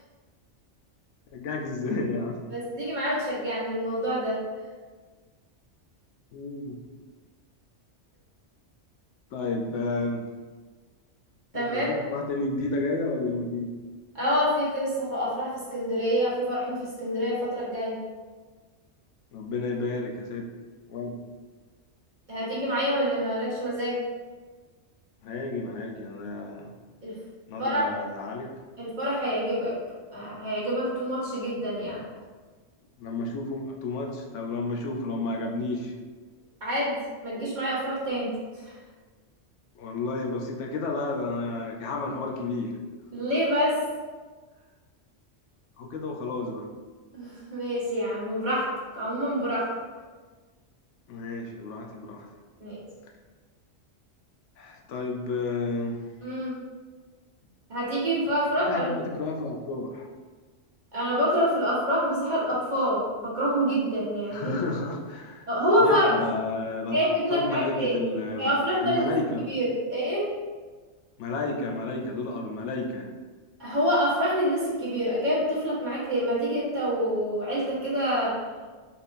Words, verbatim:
اشجعك ازاي يعني؟ بس تيجي معايا وتشجعني الموضوع ده. مم. طيب آم، في تمام. افراح تاني جديدة جاية ولا مفيش؟ اه، في لسه ف- افراح في اسكندريه، في فرحين في اسكندريه الفتره الجايه. ربنا يبارك يا ست. آه، هتيجي معايا ولا مالكش مزاج؟ هاجي ما هاجي انا. ناقصة الفرح ازعلك. الفرح هيعجبك، ه- هيعجبك تو ماتش جدا يعني. لما اشوفه تو ماتش، طب لما اشوفه لو ما عجبنيش. عادي، ما تجيش معايا افراح تاني. والله بسيطة كده، لا ده انا هعمل حوار كبير. ليه بس؟ هو كده وخلاص بقى. ماشي يا عم، براحتك، عموما براحتك. ماشي، براحتي براحتي. ماشي. طيب آه، امم هتيجي في افراح ايه حاجة ولا؟ بتكرهها في الافراح؟ انا بكره في الافراح بصراحه الاطفال، بكرههم جدا يعني. هو ليه ده؟ فرح جاي يجيب الأطفال لك حاجه ملائكة تاني. ال- افراح ده للناس الملايكة. الكبيره، ايه. ملايكة ملايكة دول أر ملايكة. هو افراح للناس الكبيره، جايب طفلك معاك ليه؟ ما تيجي انت وعيلتك كده،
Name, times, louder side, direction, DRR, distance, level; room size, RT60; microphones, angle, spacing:
voice 1, 1.3-2.4 6.3-6.8 9.3-10.3 11.5-13.7 19.3-20.5 20.9-21.2 25.2-26.7 27.5-28.5 33.0-35.9 39.7-42.8 45.8-46.7 51.1-52.3 54.6-56.0 58.6-60.1 64.3-65.5 65.8-67.0 67.3-69.5 71.2-73.1, left 3 dB, 90° left, 1 dB, 1.0 m, -31 dB
voice 2, 2.5-4.4 11.5-11.9 14.1-18.0 22.3-24.0 27.0-27.2 27.6-27.8 28.8-29.7 30.1-32.0 36.6-37.0 37.2-38.3 38.5-38.6 43.1-43.8 47.1-48.6 48.9-49.7 52.6-52.8 56.2-56.5 57.7-59.0 60.9-64.6 65.5-66.2 66.9-67.9 68.4-69.1 69.5-70.3 73.6-78.3, equal, 40° right, -8 dB, 1.3 m, -26 dB
4.3 x 3.4 x 2.5 m, 1.4 s
omnidirectional pair, 1.2 m